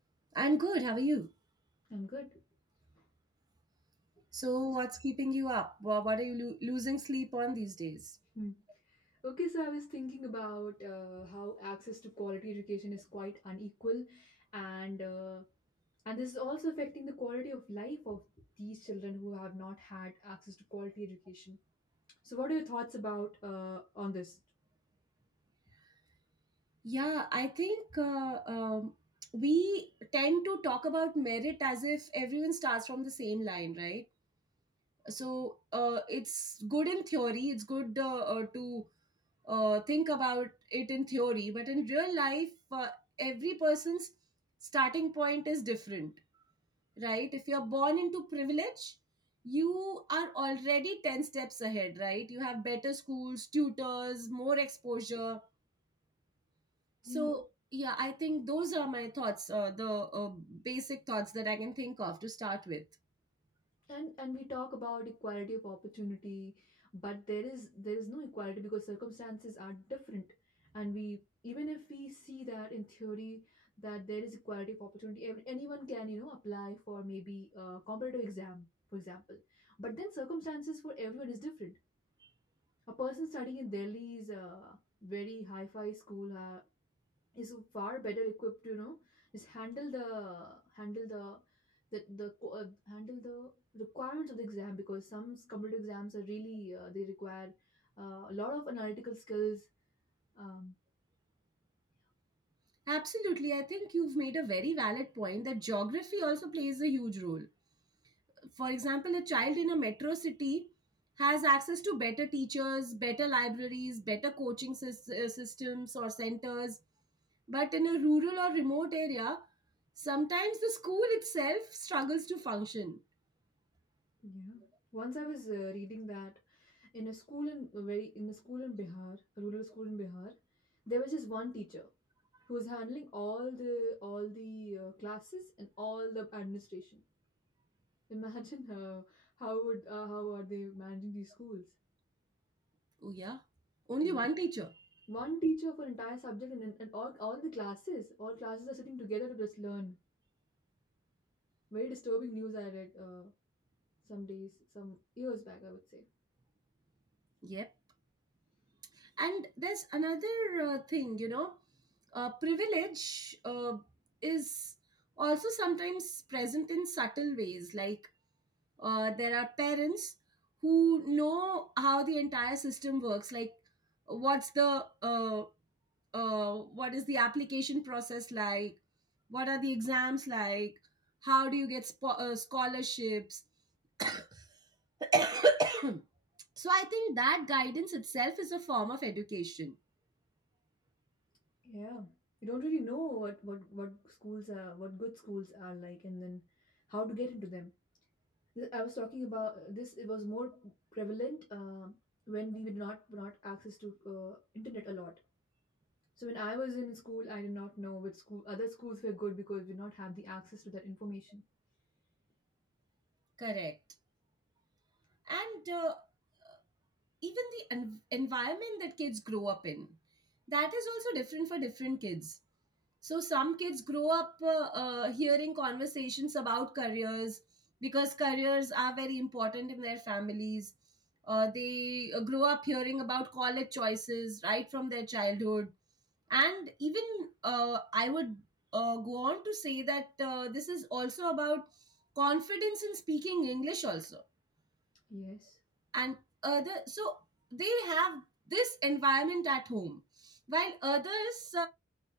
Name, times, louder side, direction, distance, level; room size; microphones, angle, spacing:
voice 1, 0.3-1.3 4.3-8.0 26.8-28.9 29.3-29.9 30.1-34.0 35.0-38.8 39.5-44.1 44.7-46.1 47.0-48.9 49.4-55.4 57.1-57.5 57.7-62.8 102.9-107.5 108.6-110.7 111.2-116.7 117.5-119.4 120.0-123.0 143.0-143.4 143.9-144.7 157.4-157.7 159.2-161.6 162.1-163.8 164.2-164.7 165.2-168.0 168.8-170.1 170.6-173.5 174.1-175.5 176.1-178.7 179.3-180.7 181.2-183.4 184.0-184.4 185.0-186.0 186.6-189.7 213.4-213.7 215.3-216.0 216.5-216.6 217.2-219.9 220.5-222.3 223.0-227.4 227.8-230.7 231.3-235.7 236.3-238.4 238.7-241.6 242.2-244.2 245.9-247.2 247.5-248.2 248.5-251.7, right 2 dB, 20° right, 0.4 m, -33 dB
voice 2, 1.9-2.3 8.3-8.6 9.2-15.4 16.0-18.2 18.6-21.6 22.2-24.4 57.0-57.4 63.9-70.3 70.7-71.2 71.4-73.4 73.8-78.7 78.9-79.4 79.8-81.7 82.9-84.8 85.0-86.6 87.3-89.0 89.3-91.4 91.9-97.5 98.0-99.6 100.4-100.7 124.2-124.7 124.9-126.3 126.6-130.4 130.9-131.9 132.5-137.0 138.1-141.6 144.0-144.2 145.1-150.0 151.7-153.3 154.1-156.0 191.6-192.1 192.4-196.4 196.9-197.7 198.6-202.0 202.3-205.2 206.2-211.4 245.1-245.6, equal, 20° left, 0.9 m, -41 dB
4.2 x 2.4 x 2.5 m
head